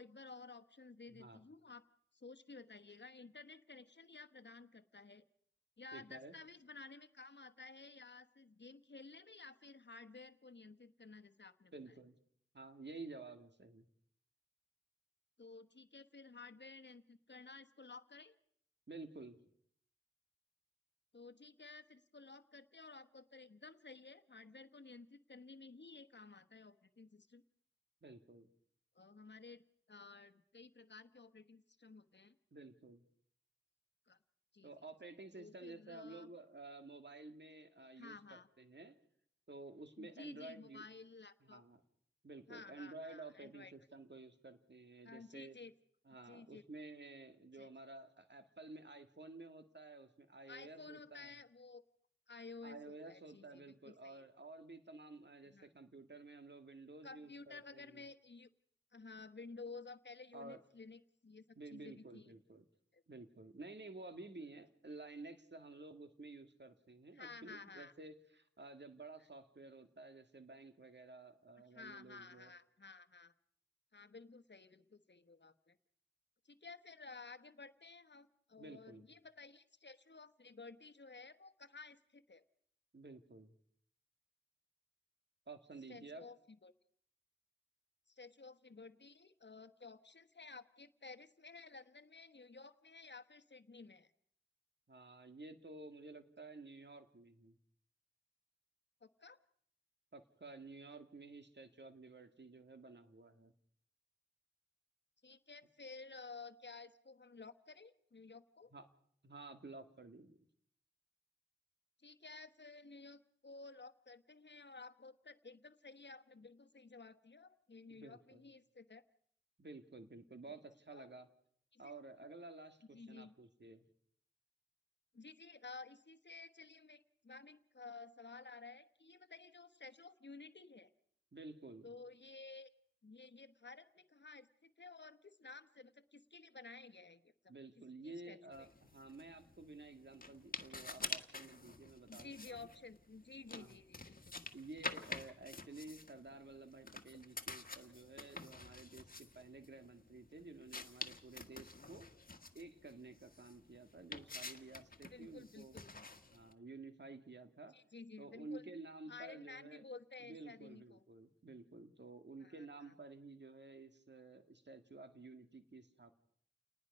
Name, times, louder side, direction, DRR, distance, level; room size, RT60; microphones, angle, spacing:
voice 1, 0.0-1.9 2.1-5.2 5.8-11.7 15.4-18.3 21.1-27.4 28.9-29.6 29.9-32.4 34.1-34.2 34.5-34.7 35.3-36.3 38.0-38.5 40.0-41.6 42.5-43.7 45.0-45.7 46.3-46.6 47.6-47.7 50.5-51.8 52.3-54.2 55.5-55.7 57.0-58.5 58.9-62.3 62.9-63.0 67.1-67.9 71.7-73.3 73.9-75.8 76.4-82.4 85.9-86.4 86.6-86.7 88.1-94.1 99.0-99.4 105.2-108.7 112.0-119.0 120.9-121.1 121.7-121.8 122.9-123.3 125.1-130.9 131.8-132.7 133.0-137.3 138.0-138.7 142.1-144.2 155.1-156.0 157.7-158.6 159.1-161.0 162.4-162.9, left 4 dB, 65° left, 10 dB, 1.1 m, -54 dB
voice 2, 1.1-1.4 5.9-6.4 11.7-12.2 12.5-13.9 18.9-19.4 28.0-28.5 32.5-33.0 34.6-39.0 39.5-40.8 41.4-41.8 42.2-45.6 46.1-51.3 52.6-58.0 60.3-60.6 61.6-62.6 63.1-72.5 78.6-79.0 82.9-83.5 85.5-86.2 94.9-97.6 100.1-103.5 108.7-108.9 109.2-110.4 117.9-118.4 119.6-121.3 121.8-123.9 131.3-131.9 137.5-142.7 143.5-143.8 144.5-152.1 152.5-155.8 156.3-157.7 158.2-159.8 160.2-166.1, right 3 dB, 65° right, 8 dB, 1.9 m, -53 dB
sound 1, 138.5-156.5, left 3 dB, 45° left, 1.4 m, -49 dB
29.5 x 19.5 x 5.4 m, 0.65 s
wide cardioid pair, 55°, 20 cm